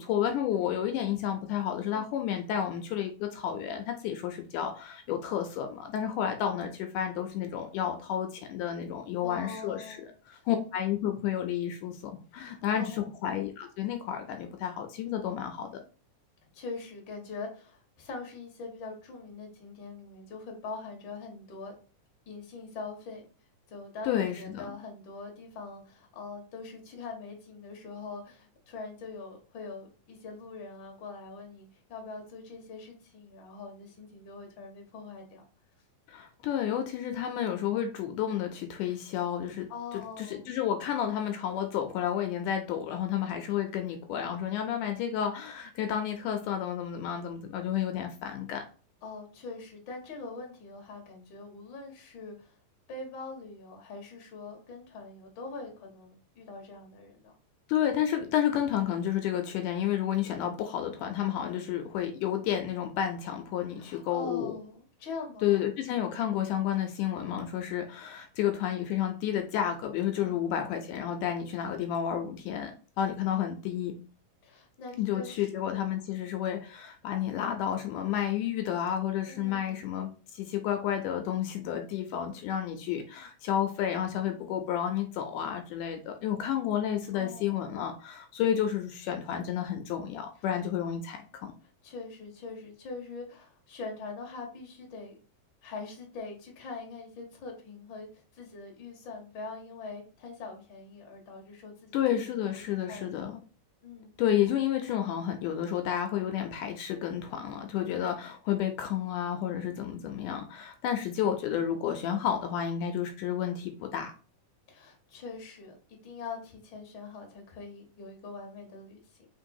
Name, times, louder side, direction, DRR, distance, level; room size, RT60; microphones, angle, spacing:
voice 1, 0.0-10.0 10.3-15.8 24.1-24.7 36.1-39.7 40.2-48.6 57.7-64.5 65.4-72.7 73.0-73.9 75.0-91.5 101.9-103.3 104.2-114.1, left 10 dB, 80° left, 5 dB, 2.1 m, -31 dB
voice 2, 9.2-10.4 12.3-13.1 16.5-21.7 22.3-23.3 23.7-35.4 39.7-40.5 49.0-52.6 52.9-57.4 63.8-65.6 70.2-70.9 74.4-75.7 79.3-79.9 87.1-87.6 91.6-95.2 95.6-102.2 102.5-103.3 103.8-104.1 114.7-119.3, left 4 dB, 50° left, 1 dB, 1.6 m, -43 dB
4.6 x 3.8 x 2.6 m, 0.36 s
omnidirectional pair, 3.7 m